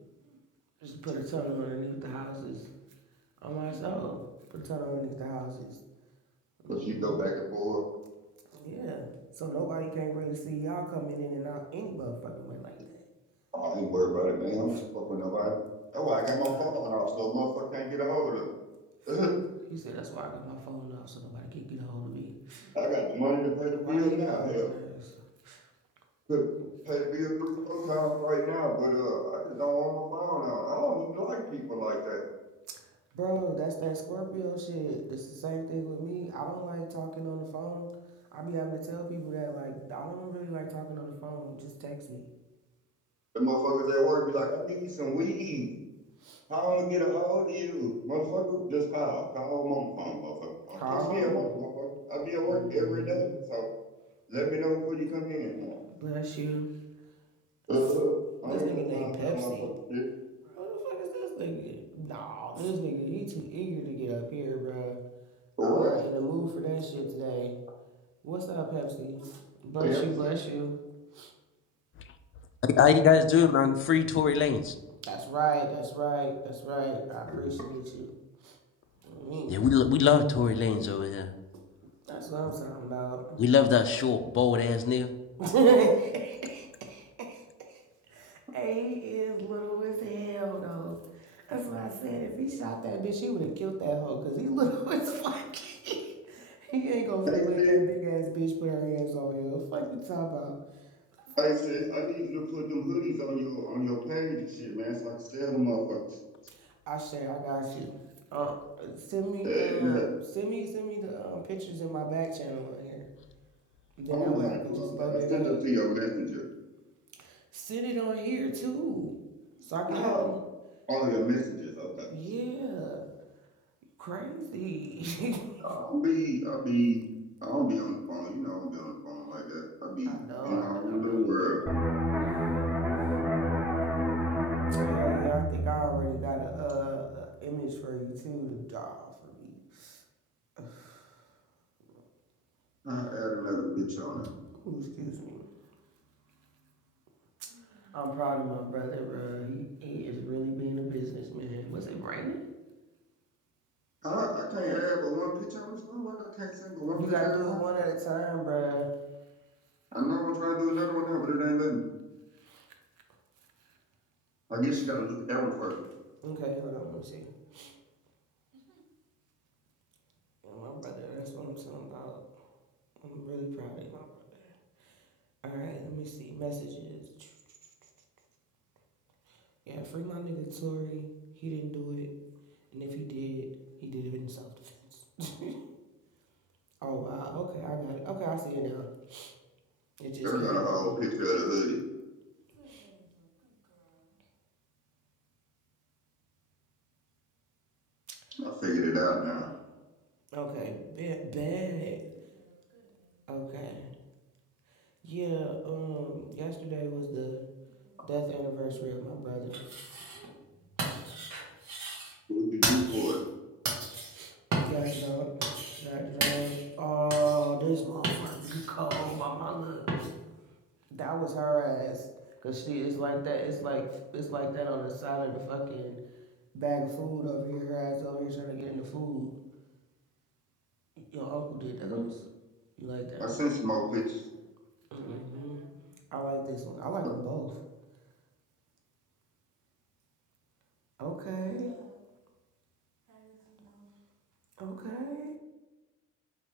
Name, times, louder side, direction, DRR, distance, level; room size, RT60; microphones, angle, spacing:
voice 1, 0.8-2.7 3.4-4.2 4.5-5.8 6.6-7.3 8.5-13.0 14.7-14.8 16.4-16.6 19.7-22.8 23.7-25.0 25.4-25.7 32.7-32.8 33.1-37.9 38.3-42.2 46.2-46.4 50.8-51.5 52.4-53.3 55.9-56.7 58.4-59.7 60.5-65.0 65.6-67.6 68.2-70.8 71.1-71.3 75.0-78.1 78.4-78.6 79.0-79.6 81.5-81.6 82.1-83.5 85.4-87.8 88.1-100.9 101.3-101.6 106.5-108.0 108.3-110.1 110.3-113.1 114.0-115.6 117.2-119.1 119.6-120.4 122.1-123.1 124.0-125.8 130.1-131.3 132.1-132.5 134.7-139.5 139.7-140.0 140.6-141.2 144.1-144.2 144.5-145.4 147.4-152.4 156.9-159.0 160.7-160.9 162.4-162.7 166.2-167.7 170.4-172.5 173.0-174.5 174.8-174.9 175.4-177.3 179.3-179.4 179.7-181.1 181.4-182.1 182.7-183.4 183.8-185.6 186.8-189.3 190.0-190.9 191.6-191.7 192.6-193.1 200.3-202.8 203.3-203.9 205.0-207.5 207.8-209.7 210.1-210.4 210.8-211.0 214.1-214.3 214.6-215.5 215.8-219.9 221.0-222.1 222.4-226.0 226.5-229.3 231.1-232.2 232.8-233.4 234.9-237.5 241.0-242.0 243.1-243.9 244.6-245.4, right 3 dB, 90° right, 5 dB, 0.6 m, -34 dB
voice 2, 6.7-7.8 13.5-15.6 15.9-18.5 19.1-19.4 22.7-24.7 26.3-26.5 26.9-32.3 43.3-45.7 46.5-53.7 54.3-55.8 57.7-58.2 58.4-60.1 65.6-66.1 69.8-70.3 97.3-97.8 101.4-106.0 109.4-110.0 114.1-116.4 119.9-120.3 120.9-122.1 125.6-127.1 127.4-131.6 142.8-144.3 154.0-157.6 159.9-161.8 164.5-165.8 190.2-191.8 198.4-199.5 212.3-213.2 231.8-232.0 233.2-234.2 237.0-237.1, equal, 25° right, -1 dB, 1.0 m, -30 dB
voice 3, 72.6-74.7 79.5-81.3 83.4-85.1, left 7 dB, 45° left, 9 dB, 0.4 m, -23 dB
sound 1, 131.7-137.0 137.4-137.6, equal, 5° right, 0.6 m, -30 dB
sound 2, 209.5-210.3 210.6-212.2 212.6-213.3 213.7-214.2 214.5-215.1 215.4-215.9 216.2-216.7 217.1-217.5 218.0-219.3 219.9-220.1, right 2 dB, 70° right, 1.1 m, -34 dB
4.8 x 3.1 x 2.9 m, 1.1 s
cardioid pair, 90°, 30 cm